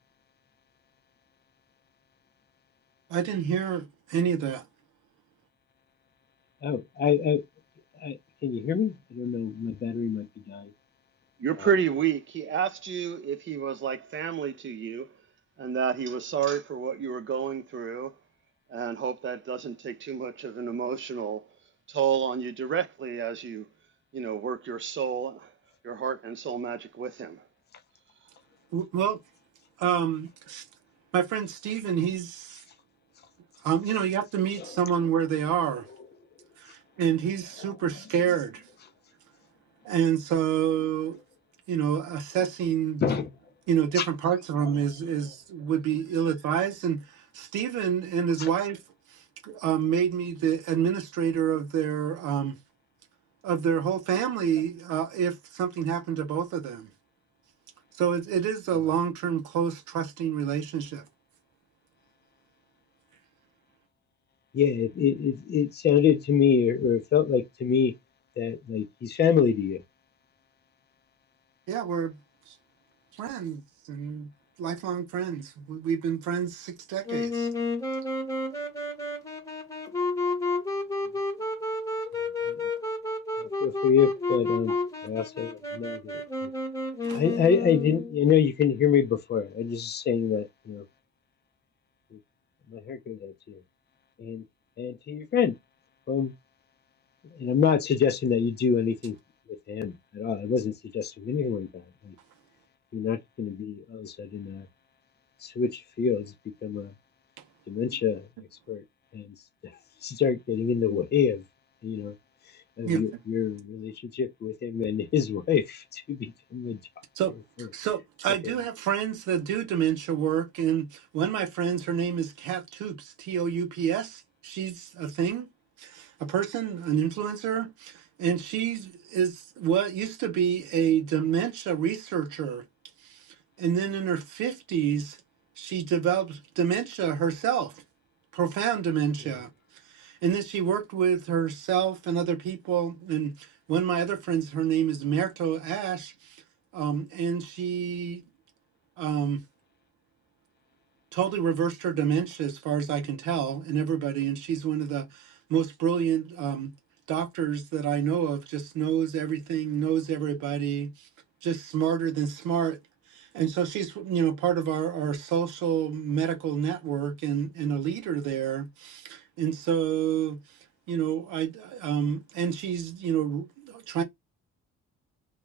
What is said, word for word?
I didn't hear any of that. Oh, I, I, I, can you hear me? I don't know. My battery might be dying. You're pretty weak. He asked you if he was like family to you and that he was sorry for what you were going through and hope that doesn't take too much of an emotional toll on you directly as you, you know, work your soul, your heart and soul magic with him. Well, um, my friend Stephen, he's, um, you know, you have to meet someone where they are. And he's super scared. And so, you know, assessing, you know, different parts of him is, is would be ill-advised. And Stephen and his wife um, made me the administrator of their um, of their whole family uh, if something happened to both of them. So it, it is a long-term, close, trusting relationship. Yeah, it, it, it sounded to me, or it felt like to me, that like he's family to you. Yeah, we're friends and lifelong friends. We've been friends six decades. Good for you, but um, I also know that I, I, I didn't. You know, you couldn't hear me before. I was just saying that, you know, my heart goes out to you. And, and to your friend. Um, and I'm not suggesting that you do anything with him at all. I wasn't suggesting anything like that. Like, you're not going to be all of a sudden uh, switch fields, become a dementia expert, and start getting in the way of, you know, of yeah. your, your relationship with him and his wife to become a doctor. So, for, so I do have friends that do dementia work, and one of my friends, her name is Kat Toups, T O U P S. She's a thing, a person, an influencer, and she is what used to be a dementia researcher. And then in her fifties, she developed dementia herself, profound dementia. And then she worked with herself and other people. And one of my other friends, her name is Merto Ash, um, and she um, totally reversed her dementia as far as I can tell, and everybody. And she's one of the most brilliant um, doctors that I know of, just knows everything, knows everybody, just smarter than smart. And so she's, you know, part of our, our social medical network and, and a leader there. And so, you know, I, um, and she's, you know, trying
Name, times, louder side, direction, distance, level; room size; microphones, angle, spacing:
voice 1, 3.1-4.6 28.7-29.2 29.8-30.6 31.1-32.6 33.6-35.9 36.6-38.6 39.8-41.2 41.7-43.0 43.7-48.8 49.4-52.6 53.4-56.9 58.0-61.0 71.7-72.2 73.2-73.6 73.9-74.3 74.6-77.5 87.0-87.2 112.8-113.0 117.2-125.5 125.8-132.6 133.1-133.2 133.6-135.2 135.6-137.8 138.3-139.5 139.9-146.4 146.7-148.2 149.0-149.4 151.1-156.7 157.1-160.9 161.4-162.8 163.1-170.4 170.9-174.0, right 8 dB, 90° right, 0.7 m, -28 dB
voice 2, 6.6-7.4 8.0-10.7 43.0-43.3 44.0-44.1 64.5-67.9 68.4-69.8 83.6-84.7 85.0-86.1 87.1-90.8 92.7-93.6 94.2-94.4 94.8-95.5 96.1-96.3 97.4-99.2 99.5-101.7 102.1-102.2 102.9-104.7 105.4-106.3 106.6-106.9 107.7-108.2 108.7-108.8 109.1-109.3 110.0-111.4 111.8-112.1 112.8-116.8 118.4-118.5, left 7 dB, 35° left, 0.5 m, -26 dB
voice 3, 11.4-15.1 15.6-18.1 18.7-21.4 21.9-23.7 24.1-25.5 25.8-27.4, right 7 dB, 40° right, 0.6 m, -30 dB
Wind instrument woodwind instrument, 77.0-88.2, left 2 dB, 10° left, 1.0 m, -31 dB
2.3 x 2.3 x 3.1 m
cardioid pair, 90°, 30 cm